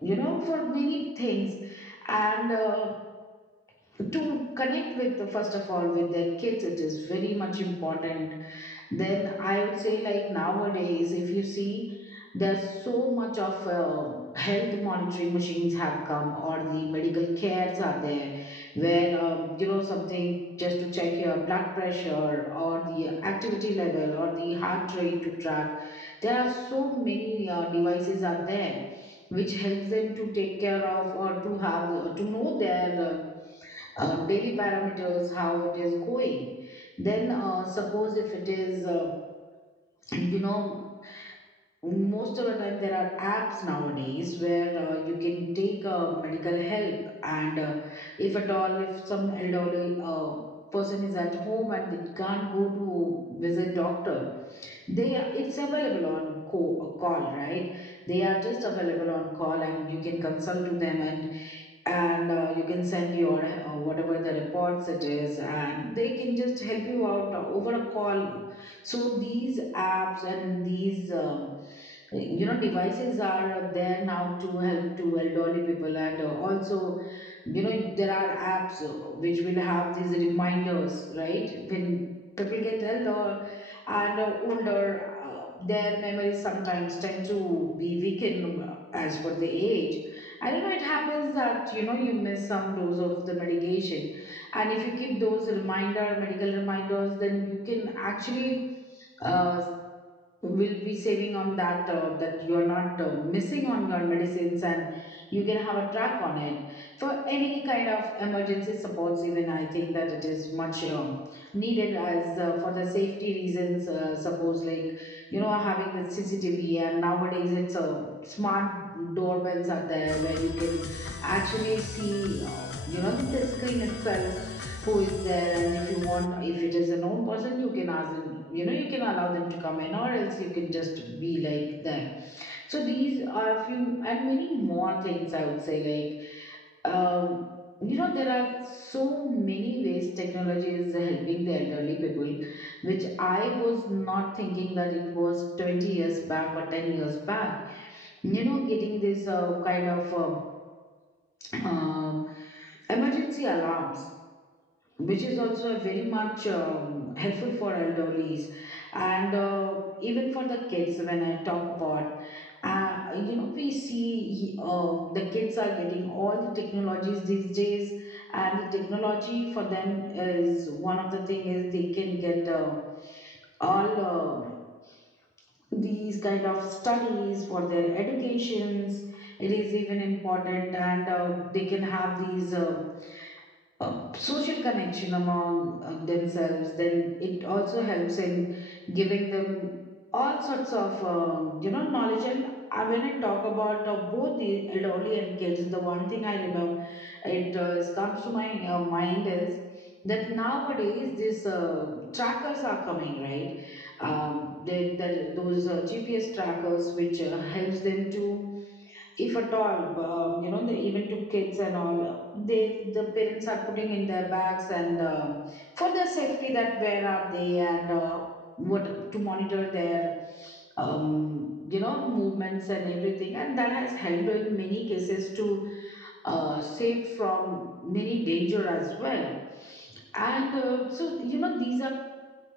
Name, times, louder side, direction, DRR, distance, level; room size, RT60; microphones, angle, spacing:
voice 1, 0.0-3.0 3.9-33.2 33.6-39.1 40.1-41.4 41.8-50.4 50.7-82.0 82.4-98.6 99.0-99.7 100.4-136.6 136.8-137.4 137.8-150.4 151.5-154.1 155.0-172.8 173.0-174.5 175.7-183.4 183.8-189.7 190.1-199.5 199.8-208.4 208.9-218.2 218.6-231.9, equal, 15° left, -2 dB, 3.3 m, -29 dB
sound 1, 120.1-126.3, left 4 dB, 60° left, 0.7 m, -38 dB
17.0 x 16.0 x 4.2 m, 1.4 s
head